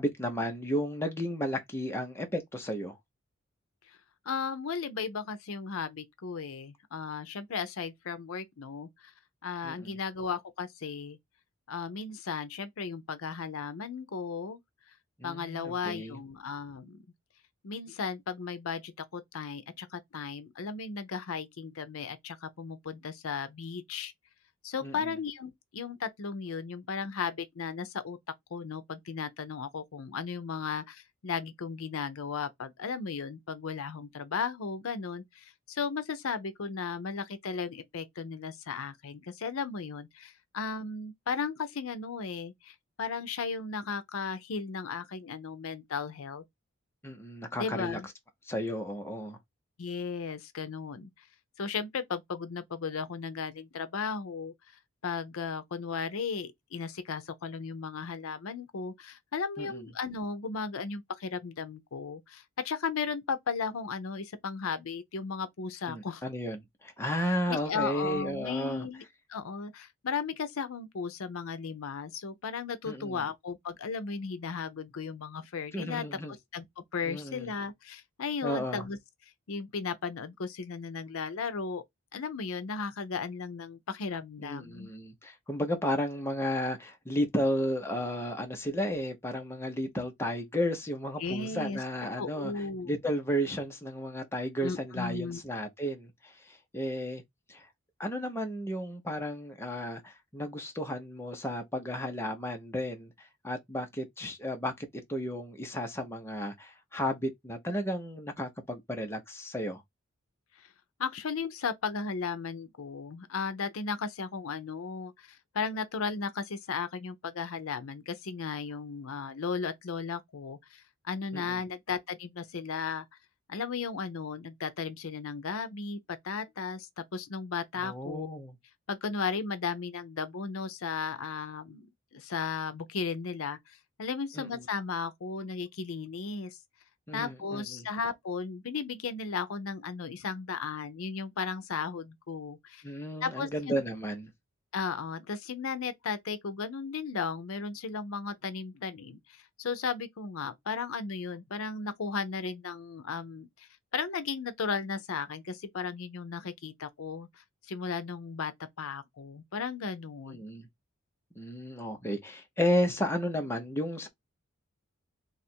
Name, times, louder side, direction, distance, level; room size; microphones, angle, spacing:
voice 1, 0.0-3.0 9.6-10.0 15.2-16.2 24.8-25.2 47.0-48.0 48.4-49.4 59.6-59.9 65.9-68.9 72.9-73.2 75.7-76.3 77.0-77.5 78.4-78.8 84.4-92.5 92.8-97.2 97.5-97.7 98.0-109.8 121.3-121.6 127.8-128.6 134.4-134.7 137.1-137.8 142.8-144.3 160.3-160.7 161.4-164.1, equal, 10° left, 0.7 m, -33 dB
voice 2, 4.3-9.1 9.4-11.2 11.7-14.6 15.2-17.0 17.6-24.1 24.6-28.2 28.5-46.4 47.6-48.1 49.8-51.1 51.6-54.5 55.0-66.2 67.5-69.0 69.3-76.0 76.5-79.0 79.5-81.8 82.1-84.9 91.2-91.8 92.2-92.9 94.6-95.4 111.0-123.1 123.5-128.3 128.9-131.9 132.1-136.6 137.1-142.8 143.2-143.8 144.7-158.5 158.8-160.4, left 5 dB, 75° left, 0.5 m, -35 dB
2.9 x 2.5 x 4.2 m
head